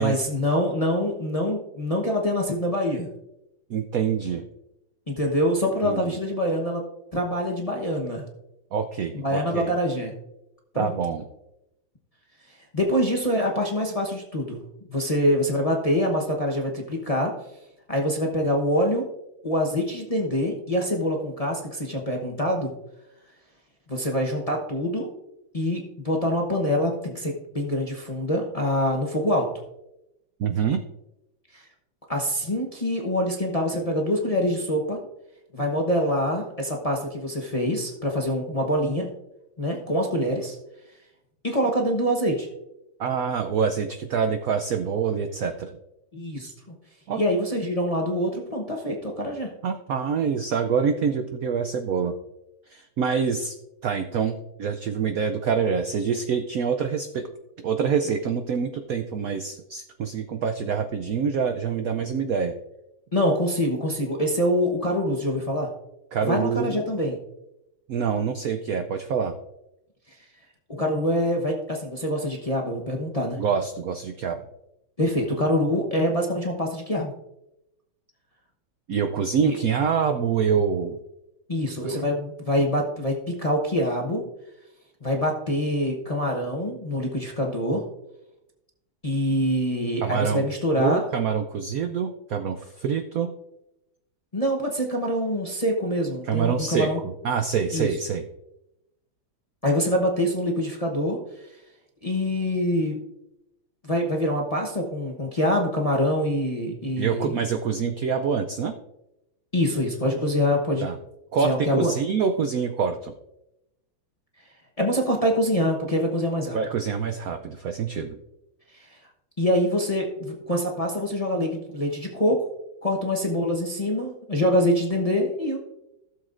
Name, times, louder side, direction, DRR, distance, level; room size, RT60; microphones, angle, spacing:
voice 1, 0.0-3.1 5.1-6.8 7.1-8.2 9.1-10.1 10.7-10.9 12.7-14.6 14.9-17.3 17.9-19.1 19.4-22.7 23.9-25.1 25.5-29.5 31.5-31.6 32.1-35.0 35.5-39.1 39.6-40.6 41.4-42.5 46.1-46.7 47.2-49.5 63.1-65.7 66.2-67.2 70.7-73.4 75.0-77.1 79.4-79.6 81.5-84.2 85.0-87.8 89.0-91.0 94.3-97.0 97.7-97.9 99.6-101.2 102.0-103.0 103.8-107.3 109.5-110.9 111.4-111.9 114.8-116.6 118.7-118.9 119.4-122.5 122.8-125.6, equal, 30° left, 0 dB, 0.7 m, -25 dB
voice 2, 3.7-4.4 5.8-6.2 8.7-9.7 10.8-11.2 30.4-30.8 43.0-45.7 47.1-47.2 49.6-52.1 52.7-53.5 53.8-57.3 57.6-62.5 66.1-66.8 67.9-69.4 73.4-74.4 78.9-81.0 81.8-82.0 90.0-90.5 90.7-93.3 96.3-96.9 97.2-98.2 107.0-108.7 110.8-111.0 111.3-113.1 116.5-118.2, right 6 dB, 85° right, 7 dB, 0.7 m, -26 dB
15.5 x 7.1 x 2.6 m, 0.89 s
omnidirectional pair, 2.2 m